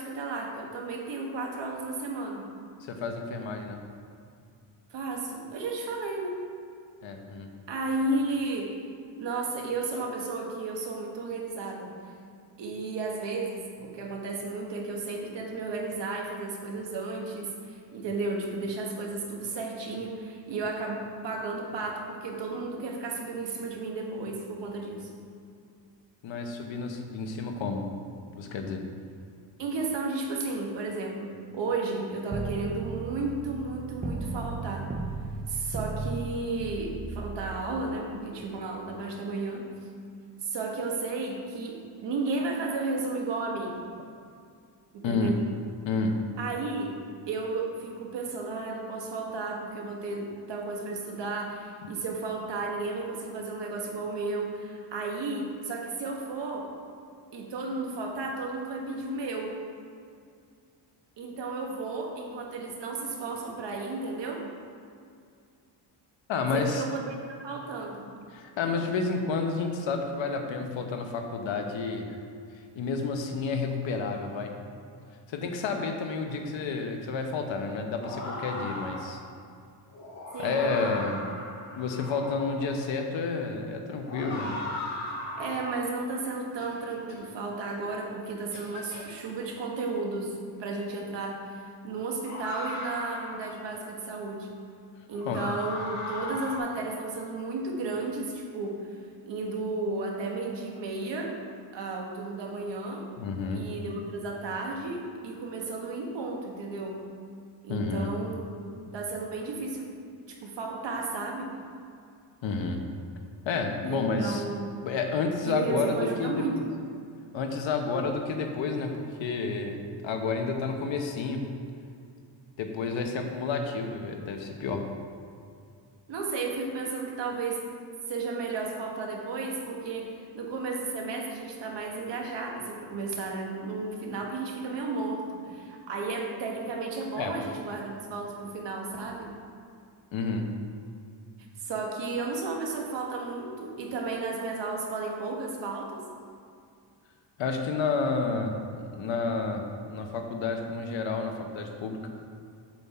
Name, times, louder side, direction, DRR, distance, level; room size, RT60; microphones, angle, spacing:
voice 1, 0.0-2.5 4.9-6.4 7.7-8.8 9.2-11.9 12.6-25.1 29.6-34.9 35.5-39.7 40.4-43.8 44.9-45.4 46.4-47.0 47.3-56.7 57.3-59.6 61.2-64.4 66.5-67.1 67.4-68.1 80.3-81.1 85.4-94.5 95.1-98.9 99.2-101.3 101.7-103.0 103.5-107.0 107.6-109.9 110.3-111.5 113.9-114.7 115.4-116.8 126.1-127.7 128.1-139.4 141.6-146.0, right 3 dB, 70° right, 0 dB, 1.6 m, -33 dB
voice 2, 2.9-3.8 7.0-7.5 26.2-27.9 28.3-28.8 45.0-45.3 45.8-46.2 66.3-66.8 68.3-72.2 72.5-74.5 75.3-79.2 80.4-81.2 81.7-84.6 95.3-95.4 103.2-103.7 107.7-108.1 112.4-112.9 113.4-114.4 114.8-116.5 117.3-121.5 122.6-124.9 137.1-137.4 140.1-140.5 147.4-152.0, left 4 dB, 75° left, 4 dB, 1.1 m, -30 dB
sound 1, 32.3-37.8, right 4 dB, 20° right, 0.4 m, -36 dB
sound 2, 78.0-79.2 79.9-82.7 84.0-86.0 86.6-87.2 87.9-88.0 88.5-89.1 90.6-90.7 92.2-93.5 95.1-96.6, left 1 dB, 40° left, 1.8 m, -37 dB
7.7 x 7.6 x 4.3 m, 2.3 s
cardioid pair, 125°, 45 cm